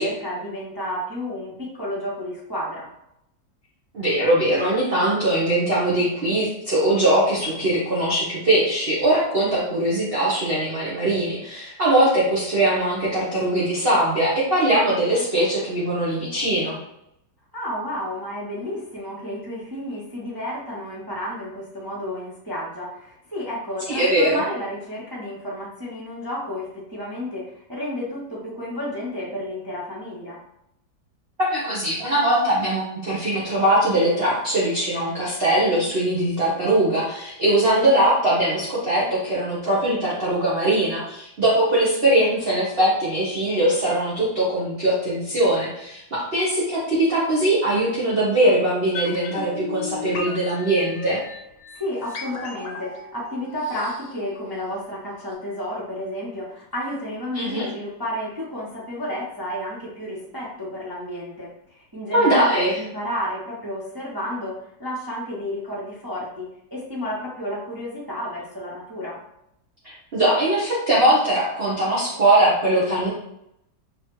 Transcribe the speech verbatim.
ricerca diventa più un piccolo gioco di squadra. Vero, vero, ogni tanto inventiamo dei quiz o giochi su chi riconosce più pesci o racconta curiosità sugli animali marini. A volte costruiamo anche tartarughe di sabbia e parliamo delle specie che vivono lì vicino. Ah, wow, ma è bellissimo che i tuoi figli si divertano imparando in questo modo in spiaggia. Sì, ecco, Sì, è vero. trasformare la ricerca di informazioni in un gioco effettivamente rende tutto più coinvolgente per l'intera famiglia. Proprio così, una volta abbiamo perfino trovato delle tracce vicino a un castello sui nidi di tartaruga e usando l'app abbiamo scoperto che erano proprio di tartaruga marina. Dopo quell'esperienza, in effetti, i miei figli osservano tutto con più attenzione. Ma pensi che attività così aiutino davvero i bambini a diventare più consapevoli dell'ambiente? Sì, assolutamente. Attività pratiche come la vostra caccia al tesoro, per esempio, aiutano i bambini a Mhm. sviluppare più consapevolezza e anche più rispetto per l'ambiente. In Ma generale, dai! imparare proprio osservando lascia anche dei ricordi forti e stimola proprio la curiosità verso la natura. Già, in effetti a volte raccontano a scuola quello che hanno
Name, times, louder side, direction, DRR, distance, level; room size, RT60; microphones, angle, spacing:
voice 1, 0.0-2.9 17.5-30.4 51.8-61.5 61.9-69.2, equal, 25° right, -6 dB, 0.5 m, -31 dB
voice 2, 3.9-16.7 23.9-24.4 31.4-51.2 57.3-57.7 62.1-62.7 69.8-73.1, right 1 dB, 40° right, -7 dB, 1.0 m, -21 dB
sound 1, 48.9-55.0 55.3-55.4, left 3 dB, 55° left, 1.1 m, -36 dB
5.5 x 3.1 x 3.1 m, 0.80 s
omnidirectional pair, 2.0 m